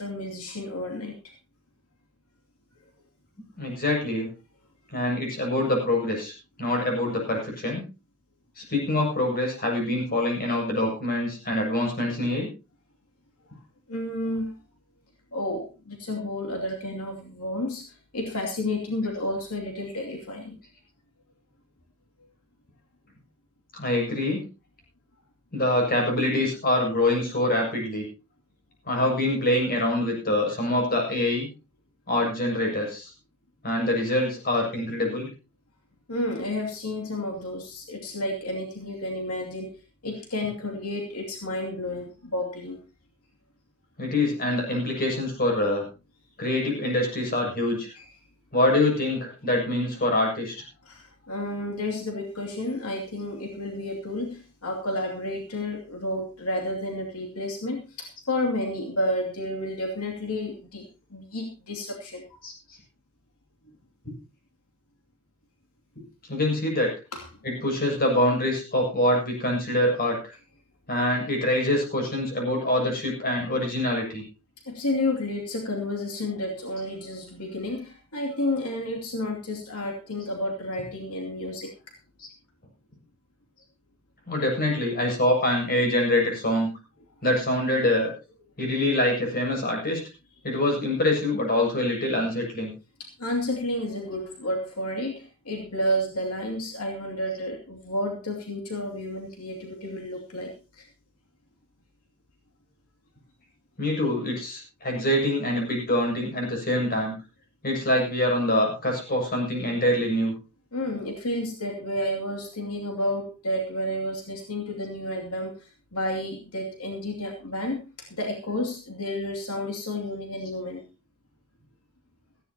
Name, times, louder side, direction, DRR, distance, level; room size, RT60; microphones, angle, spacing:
voice 1, 0.0-1.3 13.9-14.5 15.3-20.6 36.1-42.8 47.9-48.0 50.8-62.2 67.1-67.3 74.7-81.7 93.0-100.9 110.7-120.8, left 1 dB, 85° left, 2 dB, 2.7 m, -31 dB
voice 2, 3.6-4.3 4.9-6.3 6.6-7.8 8.6-12.5 23.8-24.4 25.5-28.0 28.9-31.5 32.1-33.1 33.6-35.3 44.0-45.9 46.4-47.9 48.5-50.6 62.4-62.5 64.0-64.1 66.2-66.9 67.4-70.3 70.9-74.2 82.2-82.3 84.3-86.7 87.2-88.1 88.6-90.0 90.4-92.7 103.8-107.1 107.6-110.3, left 1 dB, 45° left, 1 dB, 7.2 m, -25 dB
17.5 x 15.5 x 2.9 m, 0.29 s
head